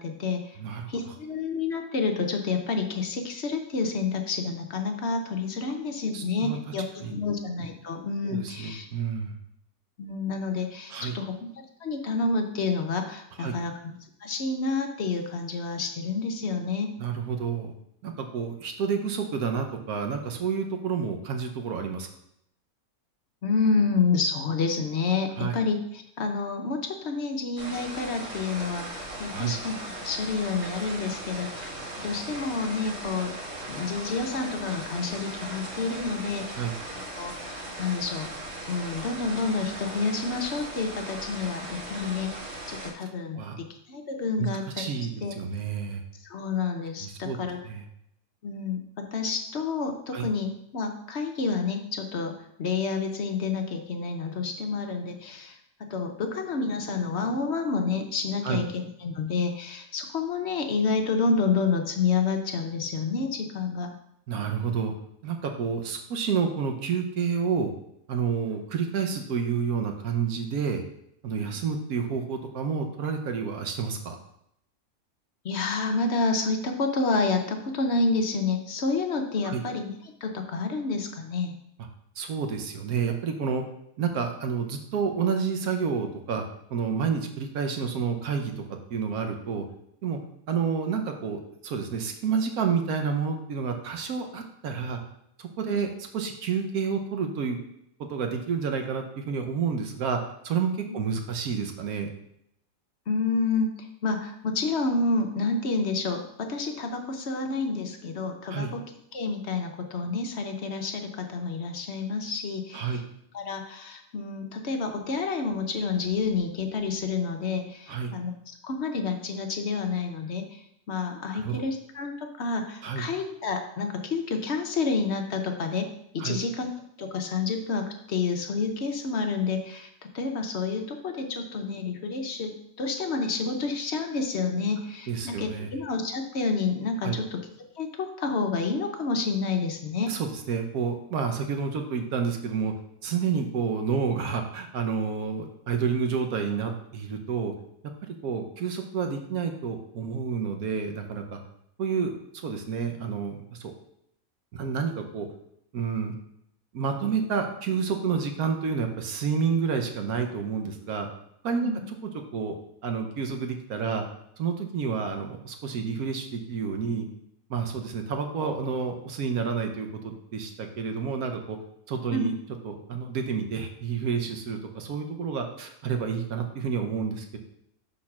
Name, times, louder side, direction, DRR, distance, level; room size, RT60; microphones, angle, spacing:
voice 1, 0.0-0.6 0.9-8.9 10.0-13.9 14.2-16.9 23.4-33.3 33.7-36.6 37.1-38.3 38.7-42.3 42.7-44.9 45.2-45.3 46.2-47.6 48.4-63.9 71.4-71.6 75.4-79.9 80.2-81.6 95.6-95.9 100.9-101.0 103.1-108.8 109.1-113.0 113.3-118.3 118.6-120.6 120.9-125.9 126.1-126.7 127.0-137.4 137.8-140.1 161.6-161.8 172.1-172.4, left 4 dB, 55° left, 5 dB, 1.0 m, -29 dB
voice 2, 0.6-1.0 6.1-6.6 7.0-7.2 8.2-9.4 10.9-11.2 13.4-13.5 17.0-17.7 18.0-22.1 25.4-25.6 29.3-29.5 36.6-36.7 43.3-43.6 44.4-44.5 44.8-46.0 47.0-47.4 47.6-47.8 50.1-50.3 58.4-58.6 64.3-64.9 65.2-67.7 68.1-70.8 71.2-74.2 79.4-79.6 82.2-83.6 84.0-86.4 86.7-88.6 88.9-89.7 90.0-90.2 90.5-95.0 95.4-97.6 98.0-102.1 108.5-108.7 112.7-113.0 117.9-118.1 121.4-121.6 122.8-123.1 126.2-126.4 135.1-135.7 137.0-137.2 140.1-142.7 143.0-147.5 148.2-151.4 151.8-152.1 152.4-153.7 154.5-155.3 155.7-156.1 156.7-161.1 161.4-161.7 162.1-162.6 162.8-164.0 164.4-167.1 167.5-171.6 171.9-172.3 172.6-177.4, right 6 dB, 85° right, 5 dB, 1.3 m, -29 dB
sound 1, 27.6-42.9, right 1 dB, 50° right, 1.6 m, -38 dB
6.4 x 3.9 x 5.8 m, 0.75 s
omnidirectional pair, 1.5 m